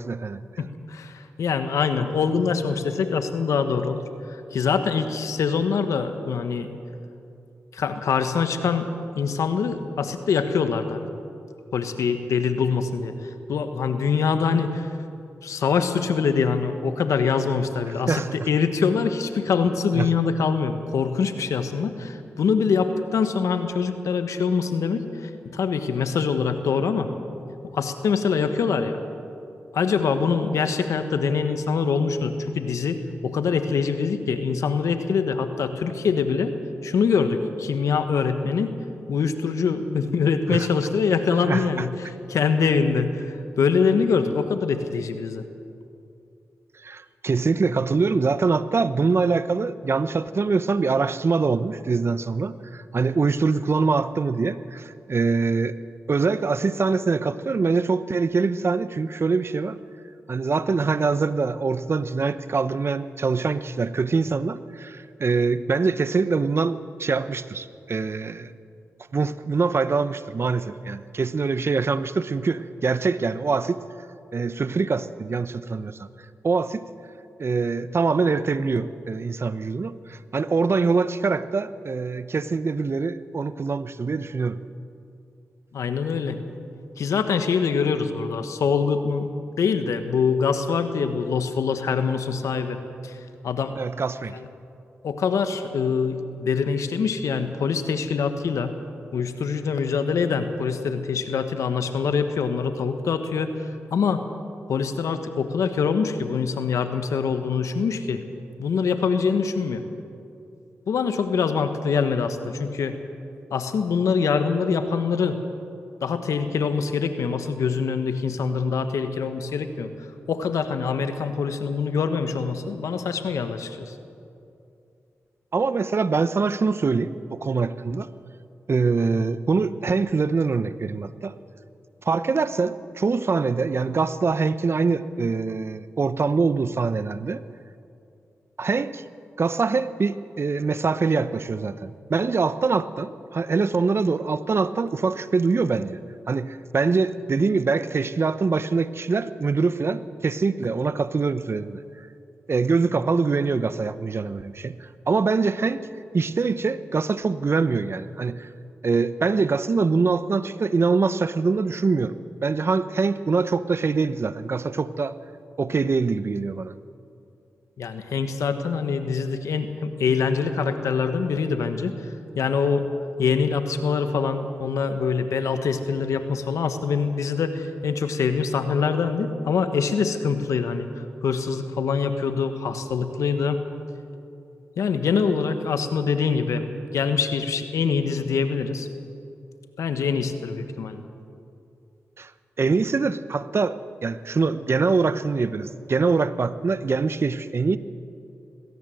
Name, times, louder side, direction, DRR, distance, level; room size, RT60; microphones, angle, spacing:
voice 1, 0.0-0.7 18.1-18.3 19.9-20.1 40.5-40.7 41.4-41.9 46.8-55.8 56.1-59.8 60.3-68.5 69.1-73.8 74.3-76.1 76.4-76.8 77.4-84.6 93.8-94.4 125.5-128.1 128.7-131.3 132.1-137.4 138.6-139.0 139.4-146.0 146.3-151.8 152.5-154.8 155.1-155.8 156.1-158.5 158.8-165.2 165.6-166.7 192.2-192.3 192.6-193.8 194.0-197.8, right 4 dB, 55° right, 14 dB, 0.8 m, -24 dB
voice 2, 0.6-4.0 4.3-6.8 7.7-8.9 9.1-11.1 11.7-13.1 13.5-14.9 15.4-27.1 27.7-29.0 29.7-36.5 36.8-38.7 39.1-45.4 85.7-86.4 87.0-89.3 89.6-92.8 93.0-93.2 93.4-93.8 94.3-94.5 95.0-98.7 99.1-103.5 103.9-104.2 104.7-108.2 108.6-109.8 110.9-113.0 113.5-115.4 116.0-119.9 120.3-123.9 167.8-172.9 173.2-183.6 184.8-186.7 186.9-188.9 189.8-191.0, left 5 dB, 85° left, 9 dB, 1.3 m, -24 dB
19.5 x 17.0 x 7.8 m, 2.6 s
cardioid pair, 45°, 5 cm